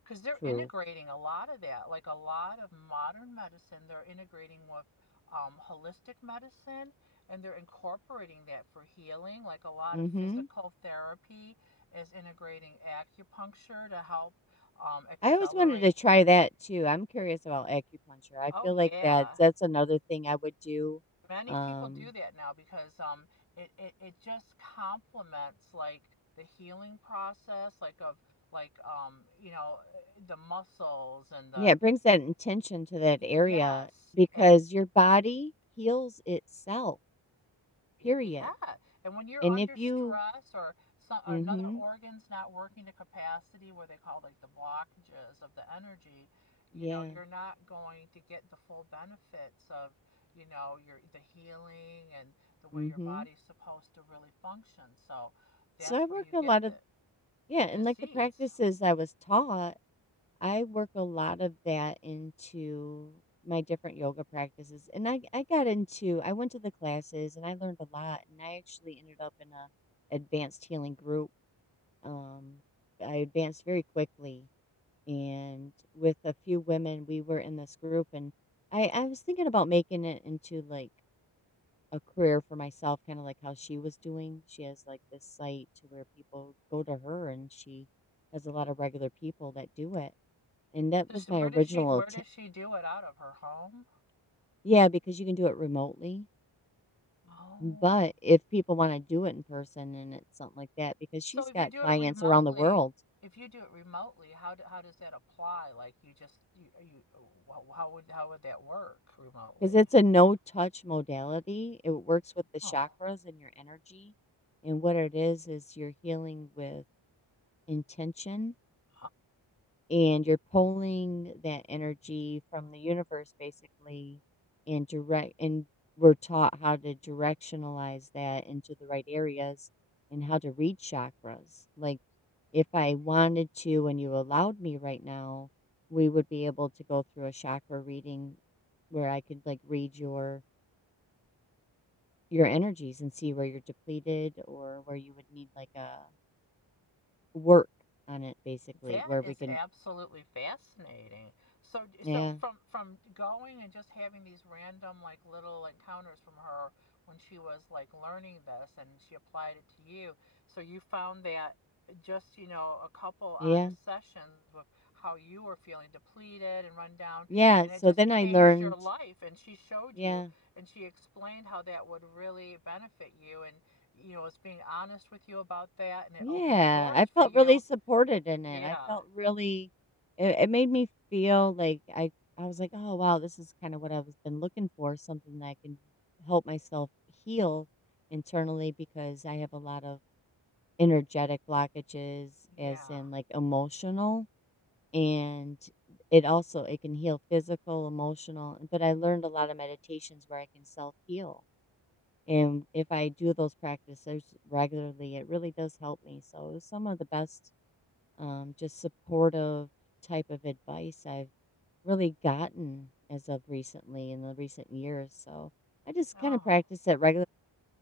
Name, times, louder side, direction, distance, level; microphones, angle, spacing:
voice 1, 0.1-4.8 5.3-6.9 7.3-13.0 13.3-16.0 18.5-19.4 21.3-23.3 23.6-26.0 26.4-28.2 28.5-31.8 33.2-34.5 38.0-38.8 39.0-40.7 41.0-46.3 46.7-48.4 48.7-49.9 50.3-52.3 52.6-55.5 55.8-56.8 57.7-58.6 91.1-93.8 97.2-98.0 101.3-102.8 103.2-109.9 112.4-112.9 118.9-119.1 148.9-156.7 157.1-161.5 161.9-164.6 165.0-177.6 178.5-179.0 192.5-193.1 216.1-216.5, left 2 dB, 35° left, 2.4 m, -41 dB
voice 2, 9.9-10.5 15.2-17.8 18.3-21.0 21.5-22.0 31.6-33.8 34.2-35.5 35.8-36.9 38.0-38.4 39.4-40.1 41.3-41.8 46.7-47.1 52.7-53.3 55.8-56.7 57.5-59.7 60.4-63.1 63.5-69.7 70.1-71.3 72.0-72.5 73.0-74.4 75.1-75.7 76.0-78.3 78.7-80.9 81.9-85.0 85.4-85.6 85.9-86.0 86.3-87.8 88.3-90.1 90.7-92.0 94.6-96.2 97.6-102.9 109.6-114.1 114.6-116.8 117.7-118.5 119.9-123.5 123.9-124.2 124.7-125.6 126.0-129.7 130.1-132.0 132.5-135.5 135.9-138.3 138.9-140.4 142.3-143.6 143.9-146.1 147.3-147.7 148.1-149.5 152.1-152.3 163.4-163.7 167.3-168.7 170.0-170.2 176.2-179.7 180.2-182.1 182.4-185.8 186.3-186.9 187.3-187.6 188.1-190.0 190.8-192.3 192.6-194.3 194.9-195.7 196.1-201.3 202.3-203.8 204.1-204.2 204.5-207.4 208.2-209.7 210.1-211.3 211.9-215.5 215.9-217.2, left 1 dB, 15° left, 0.8 m, -29 dB
wide cardioid pair, 60°, 49 cm